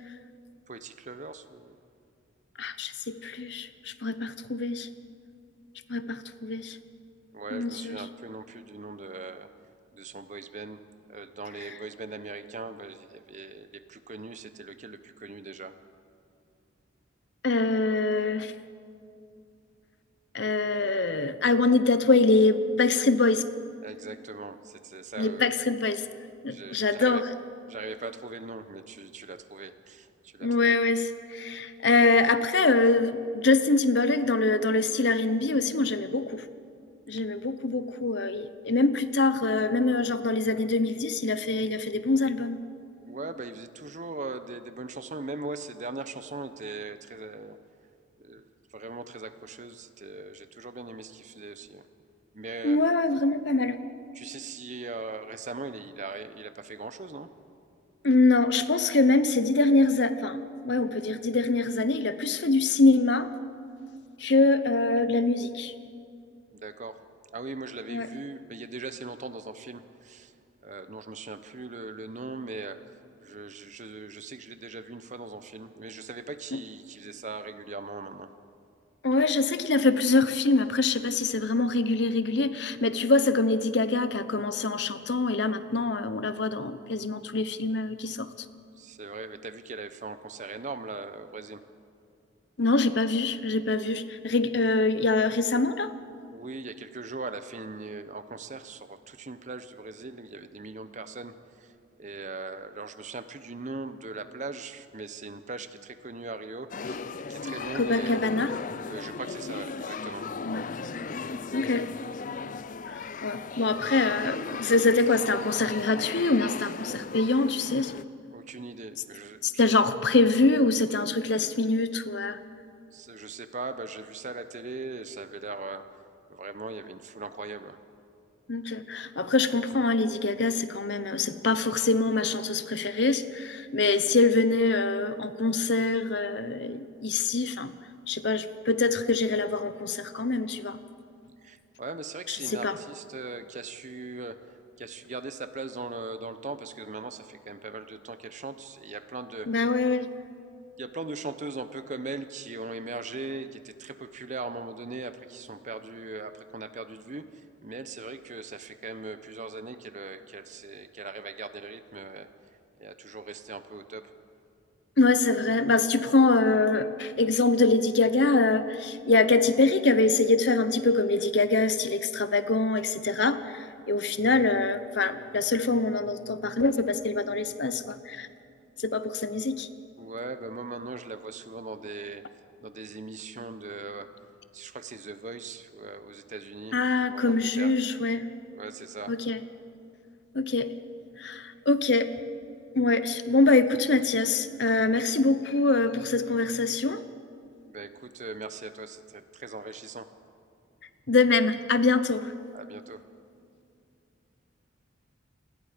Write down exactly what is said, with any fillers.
Poetic Lovers ou... Ah, je sais plus. Je pourrais pas retrouver. Je pourrais pas retrouver. Ouais, je me souviens plus non plus du nom de, de son boys band. Euh, dans les boys bands américains, bah, il y avait les plus connus. C'était lequel le plus connu déjà? Euh... Euh... I Want It That Way, les Backstreet Boys. Exactement, c'était ça. Les Backstreet Boys. J'adore. J'arrivais pas à trouver le nom, mais tu, tu l'as trouvé. Tu l'as trouvé. Ouais, ouais. Euh, après, euh, Justin Timberlake dans le, dans le style R and B aussi, moi j'aimais beaucoup. J'aimais beaucoup, beaucoup. Euh, et même plus tard, euh, même genre dans les années deux mille dix, il a fait, il a fait des bons albums. Ouais, bah, il faisait toujours euh, des, des bonnes chansons, et même ouais, ses dernières chansons étaient très, euh, vraiment très accrocheuses. J'ai toujours bien aimé ce qu'il faisait aussi. Mais, ouais, ouais, vraiment pas mal. Tu sais si euh, récemment il, il, a, il a pas fait grand chose, non? Non, je pense que même ces dix dernières années, enfin, ouais, on peut dire dix dernières années, il a plus fait du cinéma que euh, de la musique. D'accord. Ah oui, moi je l'avais ouais. vu, il y a déjà assez longtemps dans un film, euh, dont je me souviens plus le, le nom, mais je, je, je, je sais que je l'ai déjà vu une fois dans un film, mais je savais pas qu'il qu'il faisait ça régulièrement maintenant. Ouais, je sais qu'il a fait plusieurs films. Après, je sais pas si c'est vraiment régulier, régulier. Mais tu vois, c'est comme Lady Gaga qui a commencé en chantant et là maintenant, euh, on la voit dans quasiment tous les films euh, qui sortent. C'est vrai, mais t'as vu qu'elle avait fait un concert énorme là au Brésil? Non, j'ai pas vu, j'ai pas vu. Rég- euh, il y a récemment là? Oui, il y a quelques jours, elle a fait une, un concert sur toute une plage du Brésil. Il y avait des millions de personnes. Et euh, alors je me souviens plus du nom de la plage, mais c'est une plage qui est très connue à Rio, qui est très longue. Copacabana. Euh, je crois que c'est ça, exactement. Ok. Ouais. Bon après, euh, c'était quoi? C'était un concert gratuit ou bien c'était un concert payant, tu sais? Aucune idée. C'était genre prévu ou c'était un truc last minute ou, euh... Je sais pas, bah, j'ai vu ça à la télé et ça avait l'air euh, vraiment, il y avait une foule incroyable. Ok. Après, je comprends, hein, Lady Gaga, c'est quand même, c'est pas forcément ma chanteuse préférée, mais si elle venait euh, en concert euh, ici, enfin, je sais pas, je- peut-être que j'irais la voir en concert quand même, tu vois. Ouais, mais c'est vrai que Je c'est une sais pas. artiste euh, qui a su, euh, qui a su garder sa place dans le, dans le temps, parce que maintenant ça fait quand même pas mal de temps qu'elle chante. Il y a plein de, Bah ouais, ouais. il y a plein de chanteuses un peu comme elle qui ont émergé, qui étaient très populaires à un moment donné, après qui sont perdues, après qu'on a perdu de vue. Mais elle, c'est vrai que ça fait quand même plusieurs années qu'elle qu'elle s'est- qu'elle arrive à garder le rythme euh, et à toujours rester un peu au top. Ouais, c'est vrai. Bah, si tu prends euh, exemple de Lady Gaga, euh, il y a Katy Perry qui avait essayé de faire un petit peu comme Lady Gaga, style extravagant, et cetera. Et au final, euh, enfin, la seule fois où on en entend parler, c'est parce qu'elle va dans l'espace, quoi. C'est pas pour sa musique. Ouais, bah moi maintenant je la vois souvent dans des, dans des émissions de. Je crois que c'est The Voice euh, aux États-Unis. Ah, comme juge, ouais. Ouais, c'est ça. Ok, ok, ok. Ouais. Bon, bah écoute, Mathias, euh, merci beaucoup euh, pour cette conversation. Bah écoute, euh, merci à toi, c'était très enrichissant. De même, à bientôt. À bientôt.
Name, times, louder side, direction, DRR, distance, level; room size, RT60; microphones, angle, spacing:
voice 1, 0.7-1.8 7.3-9.5 9.9-10.8 11.1-15.8 23.8-25.4 26.5-27.2 27.7-30.5 43.1-47.6 48.2-48.5 48.7-51.9 52.3-52.9 54.1-57.3 66.5-67.0 67.3-70.3 70.6-72.8 73.2-78.3 88.8-91.6 96.3-108.2 108.9-110.3 118.3-119.8 122.9-125.8 126.3-127.8 141.4-149.7 150.8-162.3 162.8-164.1 180.0-182.2 182.6-184.1 184.5-187.7 188.5-189.1 197.7-200.1 202.5-203.0, right 3 dB, 40° right, 12 dB, 0.9 m, -40 dB
voice 2, 2.6-4.9 5.9-6.8 7.5-8.0 17.4-18.5 20.3-23.4 25.2-26.1 26.4-27.3 30.4-36.4 37.1-42.6 52.6-53.8 58.0-60.4 60.6-63.3 64.2-65.7 67.9-68.1 76.5-76.6 79.0-88.3 92.6-95.9 107.8-108.5 110.4-110.6 111.5-111.9 112.9-117.9 119.4-122.4 128.5-137.7 138.1-140.8 142.3-142.8 149.5-150.1 165.0-178.3 178.8-179.7 186.7-188.2 189.1-189.4 190.3-190.7 191.2-192.1 192.7-197.0 201.1-202.3, left 3 dB, 60° left, 13 dB, 0.9 m, -24 dB
sound 1, 106.7-118.0, left 5 dB, 40° left, 0.4 m, -36 dB
28.5 x 20.5 x 5.2 m, 2.5 s
head